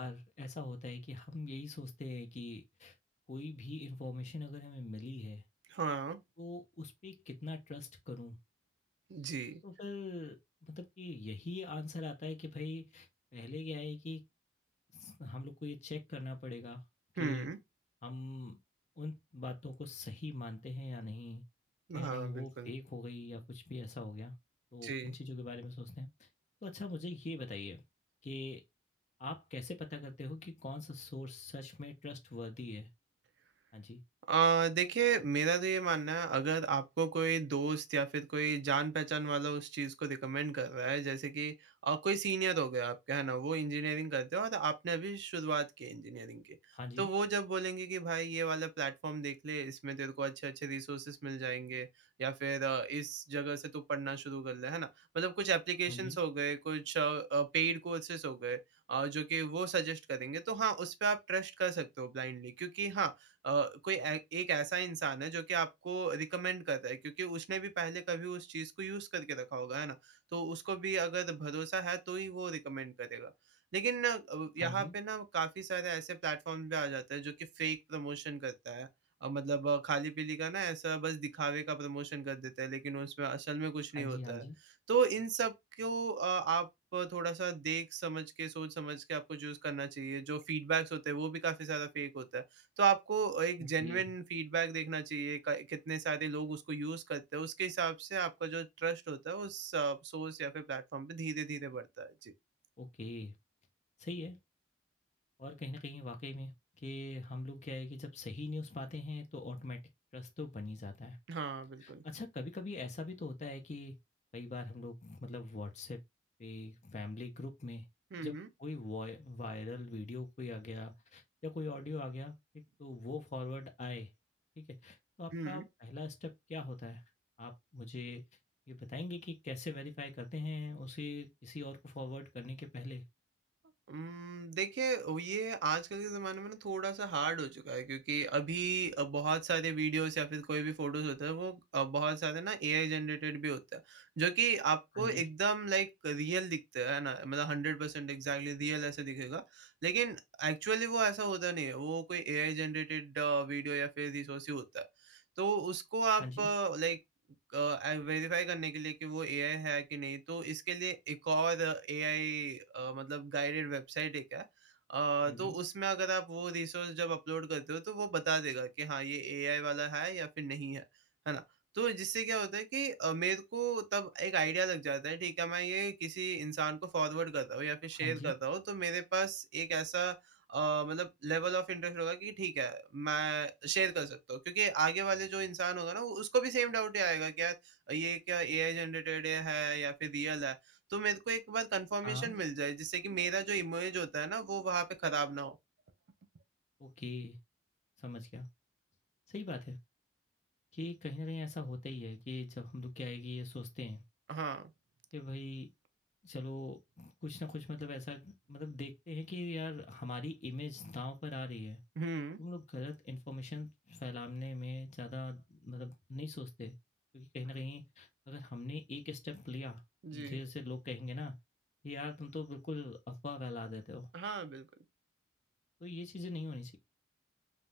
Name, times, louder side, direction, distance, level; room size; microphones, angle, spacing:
voice 1, 0.0-2.9 3.3-5.4 6.4-8.4 9.6-13.1 13.3-14.2 14.9-16.8 17.2-17.5 18.0-18.6 19.0-21.4 21.9-24.3 24.7-26.3 26.6-27.8 28.2-28.6 29.2-32.9 33.7-34.0 46.7-47.1 55.9-56.2 74.6-74.9 83.9-84.6 93.8-94.1 102.8-103.3 104.0-104.4 105.4-106.5 106.8-109.8 110.1-111.2 111.8-114.0 114.3-116.0 116.4-117.8 118.2-122.3 122.8-124.1 124.6-127.0 127.4-128.2 128.7-133.0 144.9-145.3 156.2-156.5 165.3-165.5 177.9-178.3 192.0-192.4 196.8-197.4 198.0-198.5 199.3-199.8 200.7-204.0 205.1-205.7 206.2-211.8 212.4-216.7 217.1-219.8 220.1-221.3 221.8-224.1 225.8-226.8, left 2 dB, 35° left, 0.5 m, -43 dB
voice 2, 5.7-6.2 9.1-9.6 17.2-17.6 21.9-22.7 24.8-25.1 34.3-41.5 41.8-46.6 47.0-51.9 52.2-54.9 55.1-58.6 58.9-63.1 63.4-70.0 70.3-73.3 73.7-78.9 79.2-84.4 84.9-92.4 92.8-102.3 111.3-112.0 118.1-118.5 125.3-125.6 133.9-157.0 157.5-164.4 164.9-170.8 171.3-171.4 171.7-180.2 180.5-187.6 187.9-190.6 190.9-195.6 204.3-204.6 212.0-212.4 220.0-220.4 224.1-224.7, right 5 dB, 65° right, 0.4 m, -34 dB
3.3 x 2.2 x 2.5 m
head